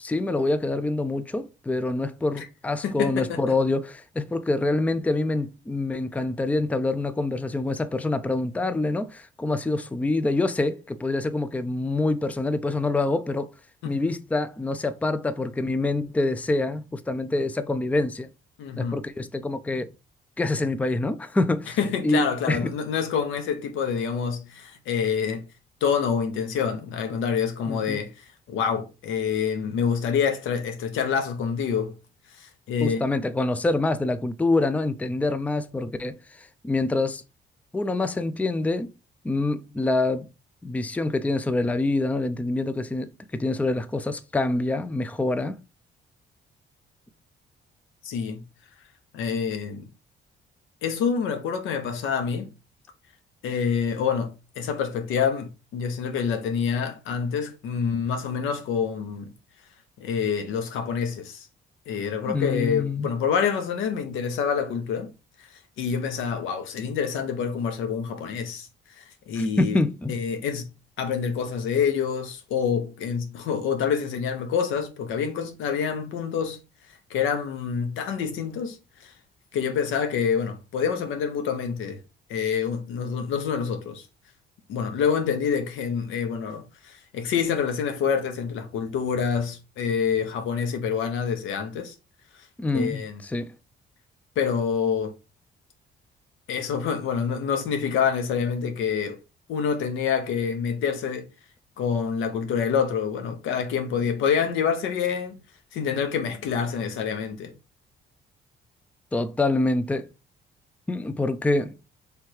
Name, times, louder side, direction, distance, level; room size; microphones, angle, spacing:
voice 1, 0.0-13.5 13.8-18.3 18.8-19.9 20.4-21.8 22.0-22.6 27.7-28.0 32.8-37.2 37.7-38.9 39.2-40.3 40.6-45.6 62.2-63.1 69.3-70.2 92.6-93.5 109.1-110.1 110.9-111.7, left 2 dB, 5° left, 0.4 m, -26 dB
voice 2, 2.8-3.6 13.8-14.0 18.6-19.0 21.8-25.4 25.8-28.1 28.5-31.9 32.4-33.0 48.0-48.4 49.1-49.9 50.8-52.5 53.4-59.3 60.0-61.5 61.9-65.1 65.5-68.7 69.0-69.8 70.1-70.7 71.0-76.6 77.1-79.1 79.5-82.0 82.3-84.0 84.7-91.9 92.7-93.2 94.4-95.1 96.5-99.2 99.5-101.3 101.8-105.4 105.7-107.5, left 6 dB, 90° left, 0.9 m, -27 dB
3.4 x 3.0 x 4.5 m
cardioid pair, 90°, 20 cm